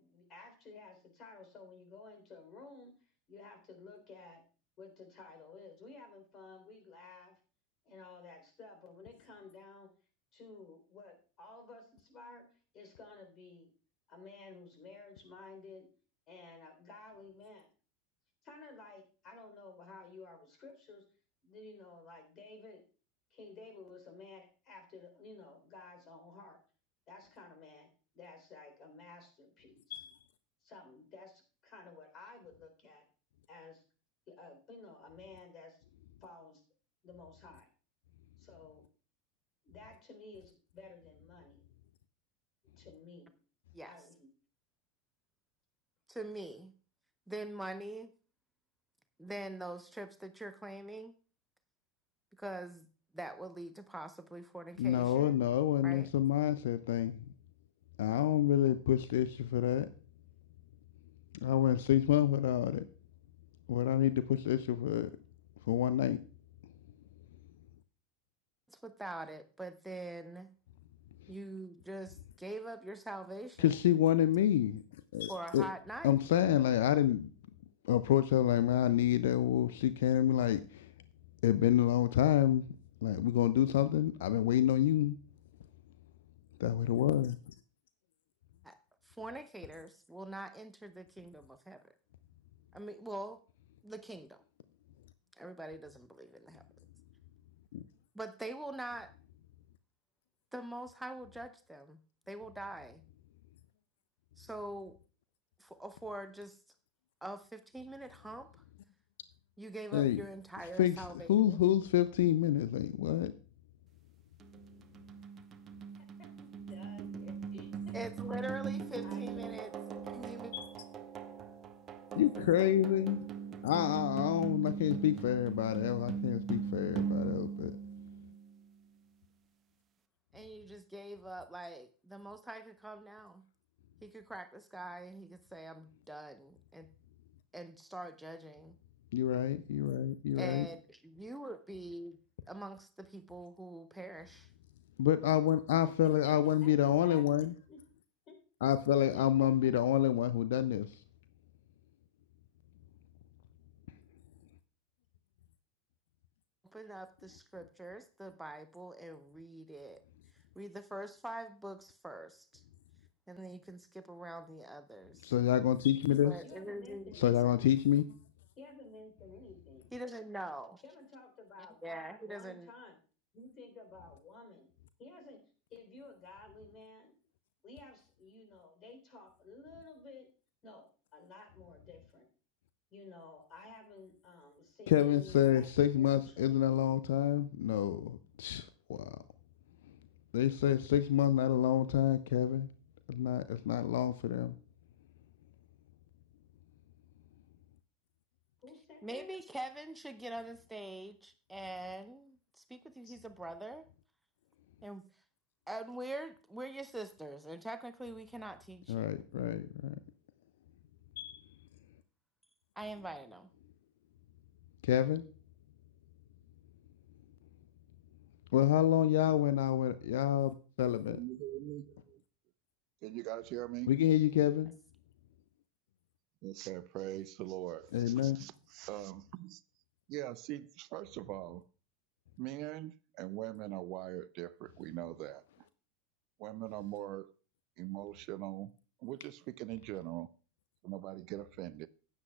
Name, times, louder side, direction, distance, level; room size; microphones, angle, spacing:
voice 1, 0.0-4.4 4.8-7.4 7.8-9.9 10.3-13.7 14.1-15.9 16.3-17.7 18.4-21.0 21.4-22.8 23.3-26.6 27.1-27.9 28.1-30.0 30.6-33.1 33.5-33.8 34.3-35.8 36.2-36.6 37.0-37.7 38.4-38.8 39.6-41.6 42.8-43.3 43.8-44.3 116.0-116.3 116.6-118.0 119.0-119.3 119.9-120.1 145.8-146.3 146.6-147.8 148.3-148.4 149.1-149.3 166.4-167.7 168.6-169.9 170.8-173.0 173.3-174.7 175.0-175.4 175.7-177.2 177.6-180.3 180.6-182.3 182.9-186.6 198.6-199.3 203.0-203.1, left 3 dB, 40° left, 3.8 m, -53 dB
voice 2, 46.1-46.7 47.3-48.1 49.2-51.1 52.4-52.9 53.1-55.4 55.8-56.1 68.7-70.5 71.3-73.8 75.3-76.2 88.6-88.8 89.0-91.8 92.7-93.4 93.8-94.4 95.4-96.6 98.1-99.1 100.5-102.0 102.3-103.0 104.4-105.0 105.6-106.6 107.2-108.5 109.6-111.6 117.9-119.7 120.1-120.5 130.3-133.4 134.0-136.9 137.5-138.7 140.4-142.2 142.5-144.5 156.7-160.0 160.6-162.6 163.3-165.3 166.2-167.6 169.9-170.8 171.8-172.7 199.0-203.9 204.8-205.1 205.7-209.1 212.8-213.5, right 1 dB, 5° right, 0.7 m, -45 dB
voice 3, 54.8-57.3 58.0-59.9 61.4-62.9 63.7-65.1 65.7-66.2 73.6-74.8 75.1-75.6 76.0-77.3 77.8-80.9 81.4-82.7 83.0-85.2 86.6-87.5 97.7-97.8 109.9-110.2 110.8-113.3 120.5-120.7 122.2-123.2 123.6-127.8 139.1-140.7 145.0-147.6 148.6-151.0 165.2-166.4 167.1-168.0 184.9-189.2 190.3-192.7 193.1-194.5 208.9-210.0 211.2-211.4 214.8-215.2 218.5-221.2 223.9-224.7 227.9-228.4, left 12 dB, 70° left, 0.4 m, -28 dB
sound 1, 114.4-128.6, right 7 dB, 35° right, 1.0 m, -40 dB
voice 4, 221.1-222.2 223.0-223.9 226.4-229.6 230.1-231.6 232.4-235.4 236.4-237.3 237.8-238.7 239.0-240.3 240.8-241.9, right 17 dB, 50° right, 0.4 m, -42 dB
15.0 x 9.7 x 2.4 m
figure-of-eight pair, 80°, 0 cm